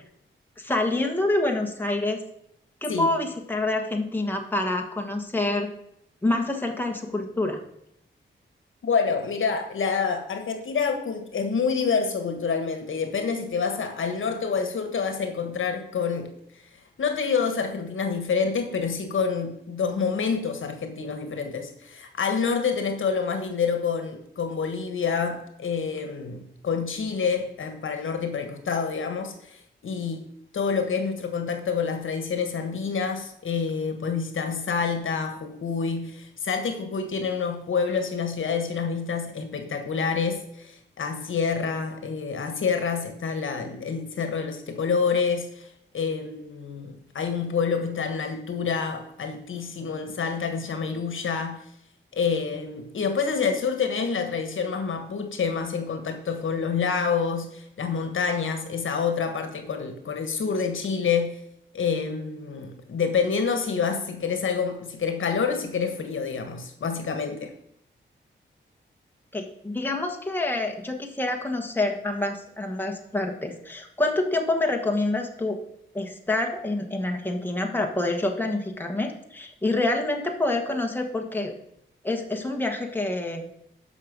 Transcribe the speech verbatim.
Saliendo de Buenos Aires, ¿qué puedo Sí. visitar de Argentina para conocer más acerca de su cultura? Bueno, mira, la Argentina cult- es muy diverso culturalmente y depende si te vas a- al norte o al sur, te vas a encontrar con, no te digo dos Argentinas diferentes, pero sí con dos momentos argentinos diferentes. Al norte tenés todo lo más lindero con, con Bolivia, eh, con Chile, eh, para el norte y para el costado, digamos, y todo lo que es nuestro contacto con las tradiciones andinas, eh, puedes visitar Salta, Jujuy. Salta y Jujuy tienen unos pueblos y unas ciudades y unas vistas espectaculares a sierra, eh, a sierras, está la- el Cerro de los Siete Colores, eh, hay un pueblo que está en una altura altísimo en Salta que se llama Iruya, eh, y después hacia el sur tenés la tradición más mapuche, más en contacto con los lagos, las montañas, esa otra parte con, con el sur de Chile. eh, Dependiendo si vas, si querés algo, si querés calor o si querés frío, digamos, básicamente. Ok, digamos que yo quisiera conocer ambas, ambas partes. ¿Cuánto tiempo me recomiendas tú estar en, en Argentina para poder yo planificarme y realmente poder conocer? Porque es, es un viaje que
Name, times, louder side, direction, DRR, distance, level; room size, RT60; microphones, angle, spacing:
voice 1, 0.6-2.2 2.8-5.7 6.2-7.6 69.3-75.6 75.9-81.5 82.0-83.5, left 2 dB, 10° left, 2 dB, 1.5 m, -27 dB
voice 2, 8.8-16.6 17.0-30.2 30.5-51.6 52.1-61.4 61.7-67.5, left 5 dB, 75° left, 6 dB, 1.4 m, -27 dB
13.0 x 5.7 x 5.3 m, 0.75 s
wide cardioid pair, 150°, 21 cm